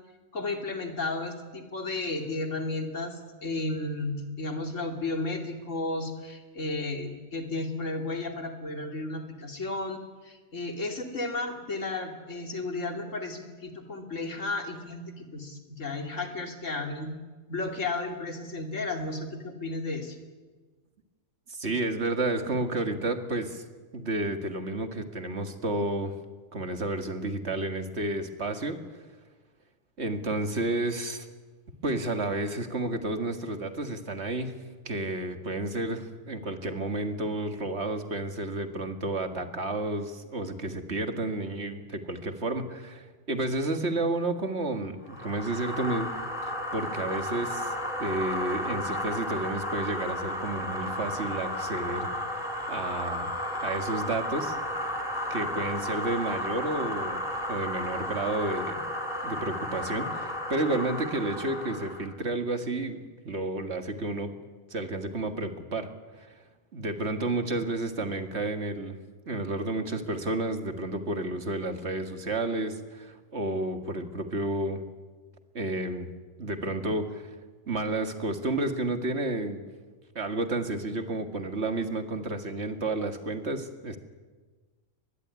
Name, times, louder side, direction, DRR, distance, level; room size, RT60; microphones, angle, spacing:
voice 1, 0.3-17.1 17.5-20.2, left 2 dB, 75° left, 5 dB, 3.1 m, -33 dB
voice 2, 21.5-23.6 23.9-26.1 26.5-28.8 30.0-31.3 31.8-34.5 34.9-46.1 46.4-47.7 48.0-53.3 53.6-54.6 55.3-57.2 57.5-58.8 59.2-63.0 63.2-64.3 64.7-65.9 66.2-66.3 66.7-69.0 69.3-74.8 75.5-76.1 76.4-77.3 77.7-79.6 80.2-84.0, right 2 dB, 60° right, 7 dB, 2.3 m, -31 dB
Wind Through a Pipe, 45.1-62.1, left 1 dB, 20° right, 4.3 m, -33 dB
23.0 x 21.5 x 9.7 m, 1.4 s
omnidirectional pair, 1.3 m